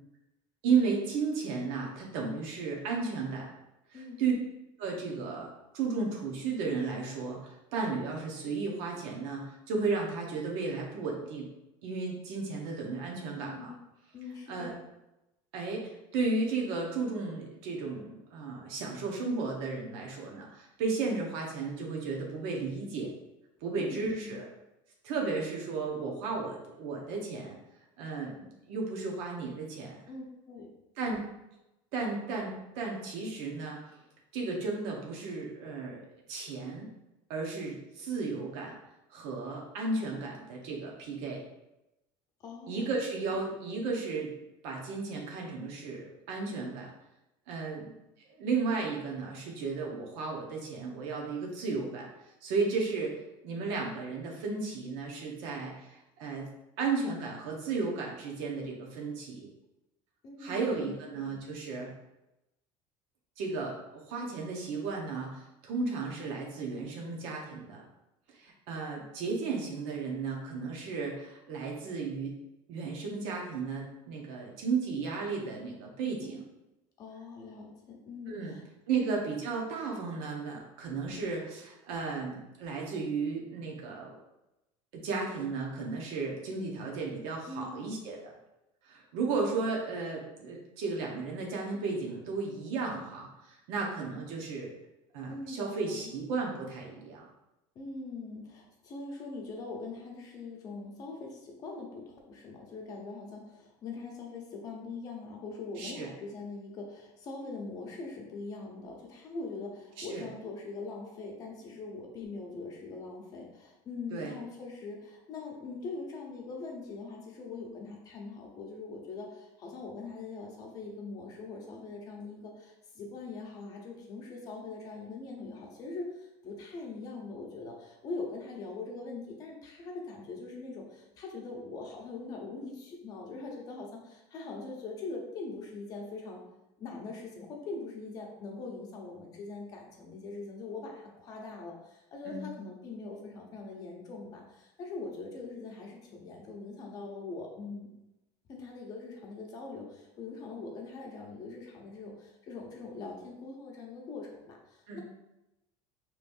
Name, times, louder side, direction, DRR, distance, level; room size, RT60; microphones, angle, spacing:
voice 1, 0.6-3.5 3.9-4.3 4.8-11.5 11.8-13.7 14.5-14.7 15.5-23.1 23.6-24.5 25.0-27.6 28.0-30.0 31.0-31.2 31.9-33.9 34.3-36.0 36.3-36.9 37.3-38.8 39.1-41.4 42.7-44.3 44.6-46.9 47.5-47.9 48.2-52.1 52.4-53.1 53.4-56.5 56.8-59.5 60.4-61.9 63.4-67.8 68.3-72.3 72.7-76.4 78.3-78.5 78.9-84.1 84.9-88.3 88.8-94.7 95.1-97.3 105.8-106.1 110.0-110.2 114.1-114.3 142.2-142.5 154.9-155.0, right 4 dB, 70° right, -1 dB, 0.9 m, -34 dB
voice 2, 13.4-13.8 14.1-14.8 23.7-24.4 30.1-30.7 42.4-43.0 60.2-61.0 76.2-76.4 77.0-78.6 78.9-79.1 87.5-87.8 95.3-96.1 97.7-136.4 136.8-147.9 148.5-155.0, left 3 dB, 35° left, 0 dB, 0.8 m, -42 dB
5.0 x 3.1 x 2.6 m, 0.93 s
cardioid pair, 170°, 11 cm